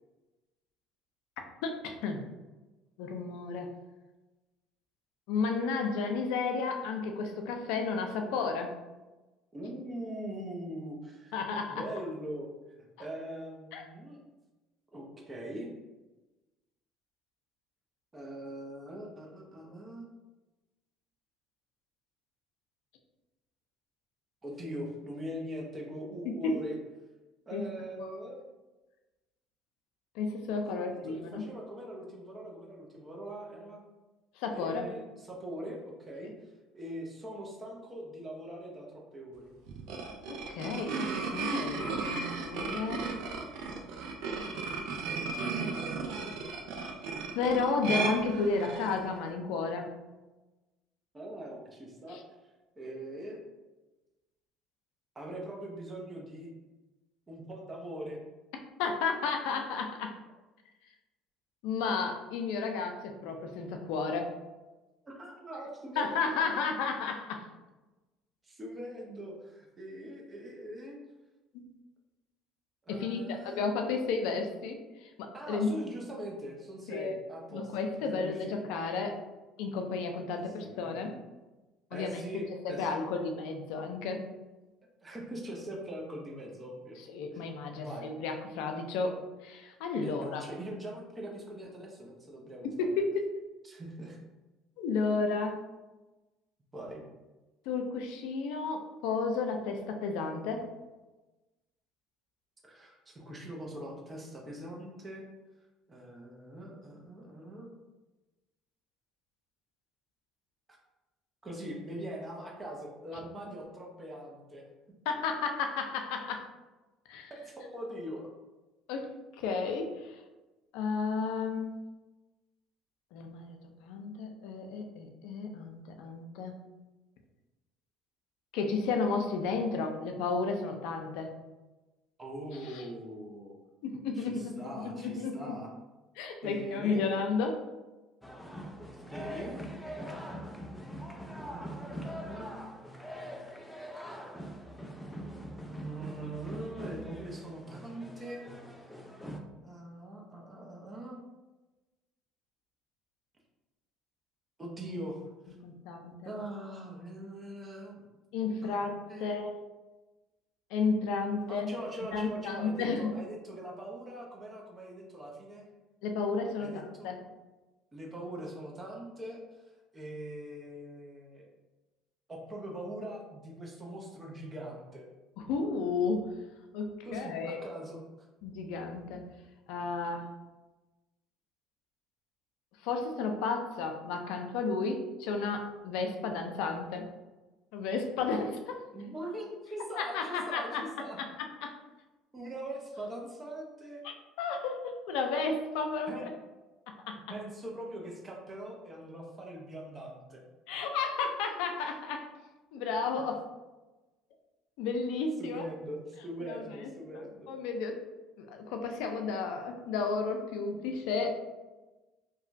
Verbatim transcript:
Rumore. Mannaggia la miseria, anche questo caffè non ha sapore. Uh, bello. Ehm, ok. Eh, ah, ah, ah, ah. Oddio, non mi viene niente con U, cuore. Pensa un po'. Eh, Pensa solo a parole che Mannaggia, che rimano. faceva? Com'era l'ultima parola? Com'era l'ultima parola? Era Sapore. eh, sapore, ok. E sono stanco di lavorare da troppe ore. Ok. Però devo anche pulire la casa a malincuore. Ah, ci sta. Eh, avrei proprio bisogno di un po' d'amore. Ma il mio ragazzo è proprio senza cuore. Ah, stupendo, stupendo. E, e- e- È finita, eh, abbiamo fatto i sei versi, ma, Ah, su, eh, giustamente, sono sei, sì, a ma posto, questo ci è sei bello da riuscito. giocare in compagnia con tante persone. Eh Ovviamente sì, c'è eh sempre sì, alcol di mezzo anche. c'è sempre alcol di mezzo, ovvio. Sì, ma immagina se sei Vai. ubriaco fradicio. E no, Allora, cioè, io già non ci capisco niente adesso, non so ubriaco frate. allora, Vai. sul cuscino poso la testa pesante. Sul cuscino poso la testa pesante. Eh, eh, eh, eh. Così mi viene a a caso, l'armadio ha troppe ante. Senza un motivo. Ok. Ehm, l'armadio è troppo ante, eh, eh, eh, eh, ante, ante. Che ci siano mostri dentro, le paure sono tante. Oh, ci sta, ci sta. Dai, che stiamo E... migliorando. e- mm, le paure sono tante. Ah, ah, ah, ah, ah. Oddio. Sono tante. Ah, eh, Infratte, tante. entrante, Ah, ce l'ho, ce l'ho, ce l'ho, ce l'ho. Hai danzante. detto, hai detto che la paura, com'era, come hai detto alla fine? Le paure sono Hai detto tante. le paure sono tante e ho proprio paura di questo mostro gigante. Uh, ok. Così, a caso. Gigante. Ah, forse sono pazza, ma accanto a lui c'è una vespa danzante. Vespa danzante. Ma ci sta, ci sta, ci sta. Una vespa danzante. Una vespa proprio. Pe- penso proprio che scapperò e andrò a fare il viandante. Bravo, bellissimo. Stupendo, Una stupendo, vespa. stupendo. Oh mio Dio, qua passiamo da, da horror più cliché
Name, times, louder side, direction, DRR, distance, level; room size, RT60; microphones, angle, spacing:
voice 1, 1.6-2.2 3.0-3.7 5.3-8.8 11.3-11.8 13.7-13.8 26.4-26.6 27.5-27.6 28.0-28.2 30.2-31.4 34.4-34.9 36.2-36.3 40.3-43.1 47.3-50.0 52.1-52.2 58.8-60.2 61.6-64.3 66.0-67.4 71.5-71.6 72.9-75.7 76.9-77.1 77.5-79.2 79.6-81.1 81.9-82.2 82.6-84.2 87.1-90.4 92.8-93.3 94.8-95.6 97.7-100.7 115.1-116.4 117.1-117.3 118.9-120.2 120.7-121.7 123.1-126.6 128.5-131.3 132.7-132.8 133.8-135.6 136.2-137.6 155.6-156.3 158.3-159.5 160.7-161.7 162.1-163.1 166.0-166.7 167.0-167.2 175.4-176.3 176.7-177.6 178.4-179.3 179.7-180.3 182.8-187.1 187.7-188.8 190.0-190.8 191.2-191.3 191.6-191.8 194.0-196.3 197.1-197.2 200.7-202.2 202.7-203.4 204.8-205.6 206.4-206.9 207.5-208.0 208.4-211.3, left 4 dB, 75° left, 4 dB, 0.4 m, -33 dB
voice 2, 9.5-11.4 11.7-12.5 13.0-14.2 14.9-15.7 18.1-20.1 24.4-26.7 27.5-28.4 30.6-33.8 34.5-36.3 36.7-39.5 51.1-52.2 52.8-53.4 55.2-56.5 57.3-58.2 65.0-66.4 68.4-71.0 72.8-74.1 75.3-78.6 80.5-81.2 81.9-83.1 85.0-87.0 87.8-88.1 90.0-92.9 93.6-94.2 96.7-97.0 102.6-105.3 105.9-107.7 111.4-114.6 117.3-118.3 132.2-133.5 134.1-135.7 136.4-137.1 139.1-139.7 141.2-142.5 145.8-148.4 148.7-149.1 149.6-151.2 154.6-155.2 156.2-158.0 158.6-159.3 161.5-165.6 166.6-167.1 167.9-169.6 169.9-171.4 172.3-175.0 177.0-178.3 188.9-191.2 192.3-194.0 196.1-196.3 197.3-200.4 205.4-207.5, right 1 dB, 25° right, -1 dB, 0.7 m, -42 dB
sound 1, 39.7-49.0, right 4 dB, 75° right, 0.4 m, -35 dB
sound 2, 138.2-149.4, equal, 5° left, 0.4 m, -43 dB
2.8 x 2.3 x 2.6 m, 1.1 s
supercardioid pair, 80°, 0 cm